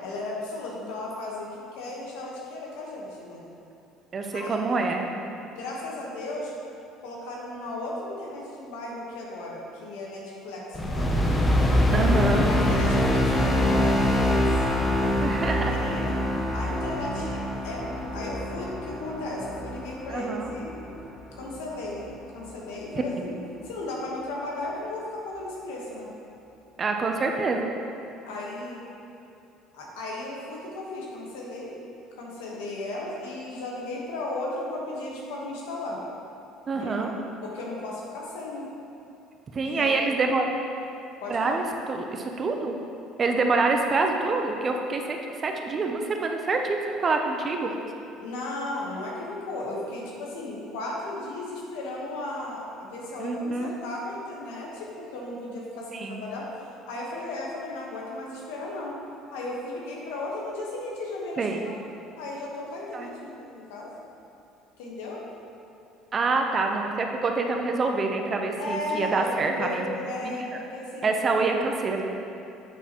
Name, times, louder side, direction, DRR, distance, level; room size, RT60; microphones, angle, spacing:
voice 1, 0.0-3.4 4.3-4.8 5.5-6.5 7.0-11.2 12.5-14.4 15.7-16.2 16.5-20.8 21.3-23.3 23.6-26.1 28.2-28.8 29.7-31.7 32.1-36.0 36.7-37.1 37.4-38.7 39.6-40.0 41.2-41.5 48.2-56.5 56.9-59.0 59.3-61.7 62.2-63.9 64.8-65.2 68.6-71.2, left 2 dB, 90° left, -3 dB, 1.1 m, -35 dB
voice 2, 4.1-5.3 11.9-12.4 15.2-15.8 20.1-20.5 23.2-23.3 26.8-27.7 36.7-37.1 39.5-40.5 41.3-42.8 43.2-47.7 53.2-53.7 55.9-56.2 61.4-61.7 62.9-63.1 66.1-69.9 70.2-70.4 71.0-72.1, right 3 dB, 35° right, 3 dB, 0.5 m, -26 dB
sound 1, 10.7-21.2, left 1 dB, 20° left, 0.6 m, -25 dB
8.0 x 4.1 x 2.9 m, 2.7 s
supercardioid pair, 100°, 0 cm